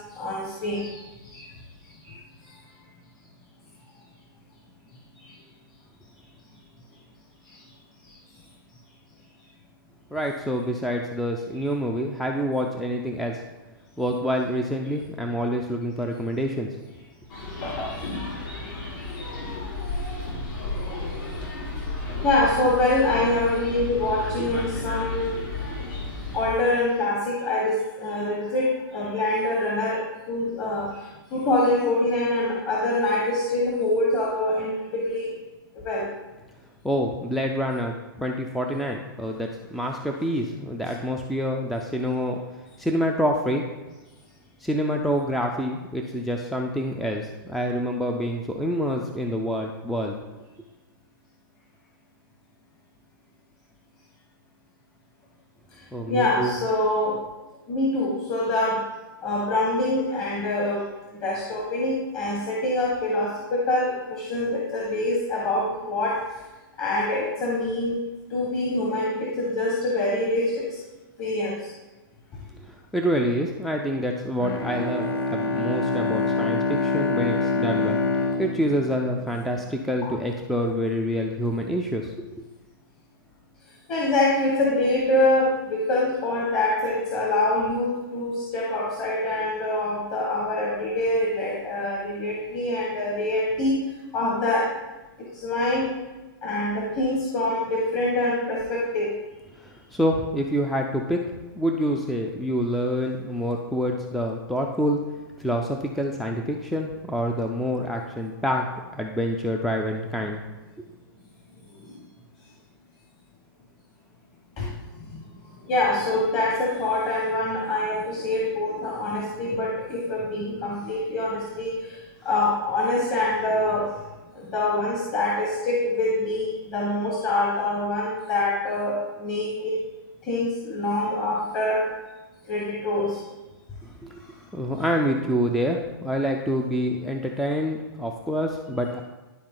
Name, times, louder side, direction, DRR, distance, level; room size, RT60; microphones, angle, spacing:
voice 1, 0.0-1.5 1.8-2.1 2.4-2.5 5.2-5.3 7.4-7.6 8.0-8.1 17.6-18.0 18.6-18.7 21.0-25.4 26.3-30.0 30.3-35.3 35.7-36.1 56.1-57.2 57.7-58.8 59.2-60.9 61.1-66.2 66.8-68.0 68.3-70.8 71.2-71.7 83.9-93.8 94.1-94.7 95.3-95.9 96.4-99.1 111.8-111.9 114.6-114.7 115.0-115.2 115.6-123.9 124.3-129.8 130.2-131.9 132.5-133.2, left 2 dB, 25° left, -3 dB, 1.4 m, -25 dB
voice 2, 10.1-13.4 14.0-16.7 36.8-42.4 42.8-43.7 44.6-50.2 55.9-56.5 72.6-78.0 78.4-82.3 99.6-101.2 101.6-105.0 105.4-110.4 133.8-134.2 134.5-139.0, equal, ahead, 1 dB, 0.4 m, -27 dB
City Park ambience with light traffic, 17.3-26.5, left 2 dB, 60° left, 2.9 m, -32 dB
Bowed string instrument, 74.4-79.9, left 3 dB, 80° left, 1.1 m, -26 dB
11.5 x 4.3 x 3.8 m, 1.1 s
hypercardioid pair, 140°, 12 cm